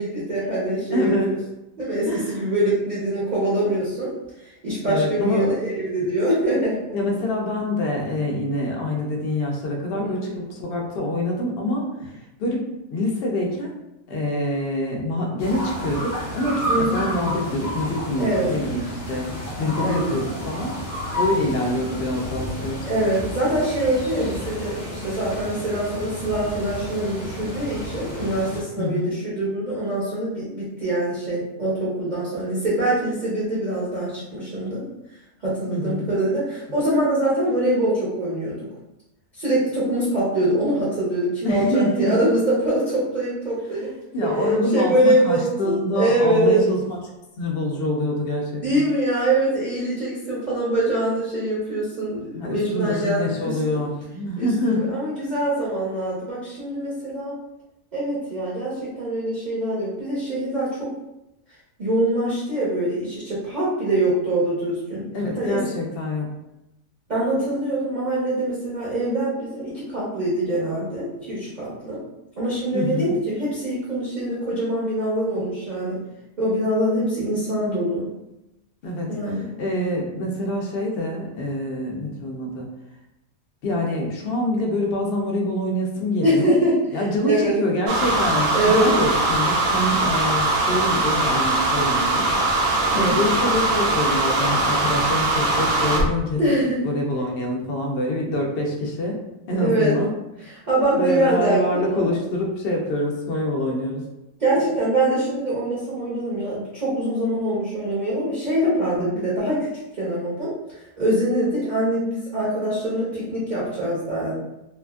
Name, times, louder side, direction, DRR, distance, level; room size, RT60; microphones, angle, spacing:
voice 1, 0.0-1.4 1.8-4.1 4.6-6.8 9.9-10.3 16.7-17.0 18.2-18.5 19.8-20.2 22.8-34.9 35.4-38.6 39.3-43.9 44.2-46.6 48.6-53.6 54.4-57.3 57.9-60.9 61.8-65.1 65.4-65.6 67.1-72.0 72.4-76.0 76.4-78.1 79.1-79.5 86.2-87.6 88.5-88.9 92.9-93.2 96.4-96.9 99.6-100.0 100.4-102.1 104.4-109.7 110.0-110.5 111.0-114.4, right 1 dB, 45° right, -8 dB, 0.6 m, -24 dB
voice 2, 0.9-1.3 1.8-2.3 4.9-5.5 6.9-13.7 14.1-20.8 21.1-22.9 28.8-29.2 35.7-36.0 41.4-42.2 44.1-47.0 47.4-48.8 52.3-54.9 65.1-66.3 72.7-73.2 78.8-82.7 83.6-86.6 86.9-96.4 96.8-99.2 99.5-100.1 100.9-104.0 108.9-109.2, left 1 dB, 65° left, 0 dB, 0.6 m, -26 dB
sound 1, 15.4-28.6, equal, 35° left, 0.8 m, -31 dB
sound 2, 87.9-96.1, right 2 dB, 75° right, 1.0 m, -21 dB
2.8 x 2.4 x 2.3 m, 0.91 s
omnidirectional pair, 1.6 m